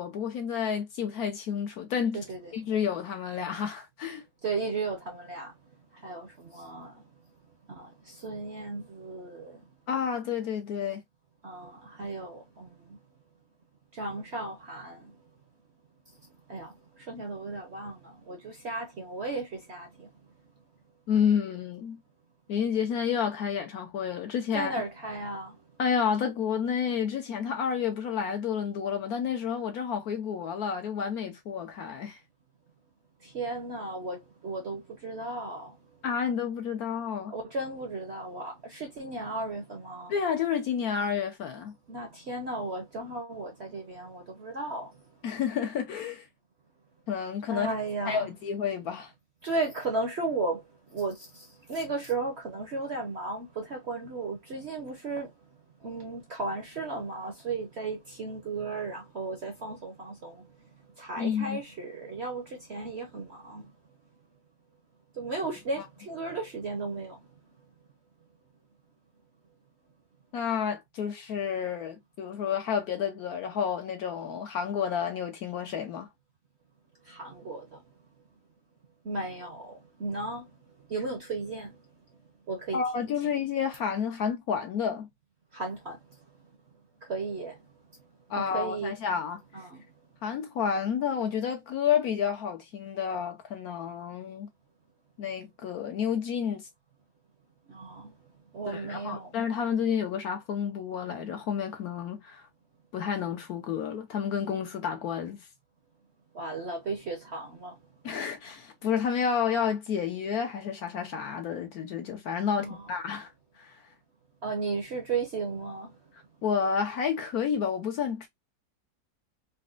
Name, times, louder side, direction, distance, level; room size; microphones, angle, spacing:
voice 1, 0.0-2.2 2.5-4.2 9.9-11.0 21.1-22.0 22.5-24.7 25.8-32.2 36.0-37.3 40.1-41.7 45.2-46.3 47.1-47.7 48.0-49.1 61.2-61.6 65.8-65.9 70.3-76.1 82.7-85.1 88.3-89.4 90.2-94.5 95.2-96.7 98.7-102.5 102.9-105.4 108.0-113.3 113.6-113.8 116.4-118.3, left 7 dB, 65° left, 1.1 m, -30 dB
voice 2, 2.1-2.5 4.4-5.5 6.0-7.0 7.7-9.6 11.4-13.0 13.9-15.1 16.5-20.1 24.5-25.6 33.2-35.8 37.3-40.1 41.9-44.9 47.5-48.3 49.4-50.6 50.9-55.3 55.8-60.4 61.0-63.7 65.2-67.2 77.1-77.8 79.0-80.4 80.9-81.8 82.5-82.8 85.5-86.0 87.0-87.6 88.4-88.9 89.5-89.9 97.7-98.1 98.5-99.3 106.3-107.7 112.6-112.8 114.4-115.9, right 3 dB, 50° right, 0.8 m, -35 dB
4.1 x 2.3 x 2.4 m
omnidirectional pair, 1.9 m